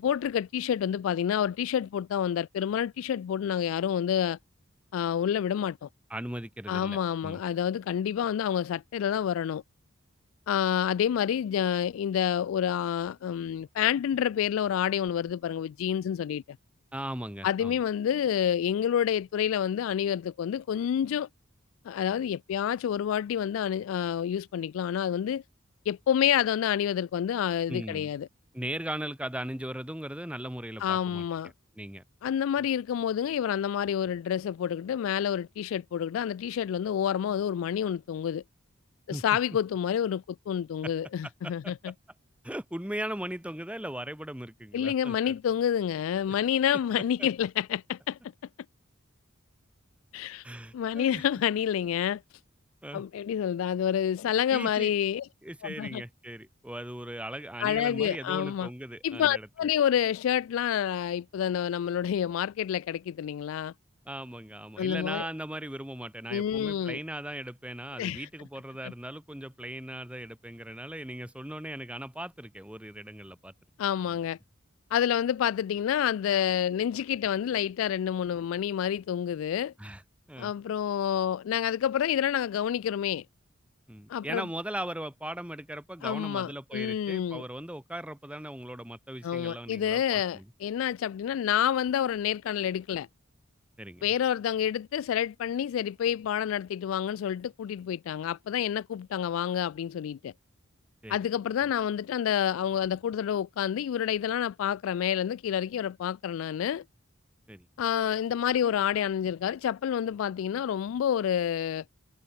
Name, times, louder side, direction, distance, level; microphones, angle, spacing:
voice 1, 0.0-4.4 4.9-5.9 6.7-9.6 10.5-16.4 17.4-21.3 21.9-25.4 25.9-28.3 30.8-31.5 32.2-38.4 39.1-41.9 44.7-48.2 50.1-50.4 50.7-52.2 52.9-55.3 55.6-56.0 57.6-58.7 59.0-63.7 64.8-65.3 66.3-67.0 68.0-68.3 68.8-68.9 73.8-74.4 74.9-79.7 80.4-83.2 84.1-84.5 86.0-87.4 89.2-93.1 94.0-100.3 101.1-106.8 107.8-111.8, left 9 dB, 75° left, 0.3 m, -28 dB
voice 2, 6.1-7.4 16.9-17.8 27.7-28.1 28.5-31.2 31.7-32.0 39.1-39.2 40.8-40.9 41.2-41.7 42.4-45.4 46.3-46.4 47.0-47.3 50.4-51.2 52.8-53.0 54.5-54.9 55.4-59.5 64.0-73.5 74.0-74.1 79.8-80.0 80.3-80.5 83.9-90.5 93.8-94.0 101.0-101.2 107.5-107.7, right 1 dB, 5° right, 1.3 m, -38 dB
head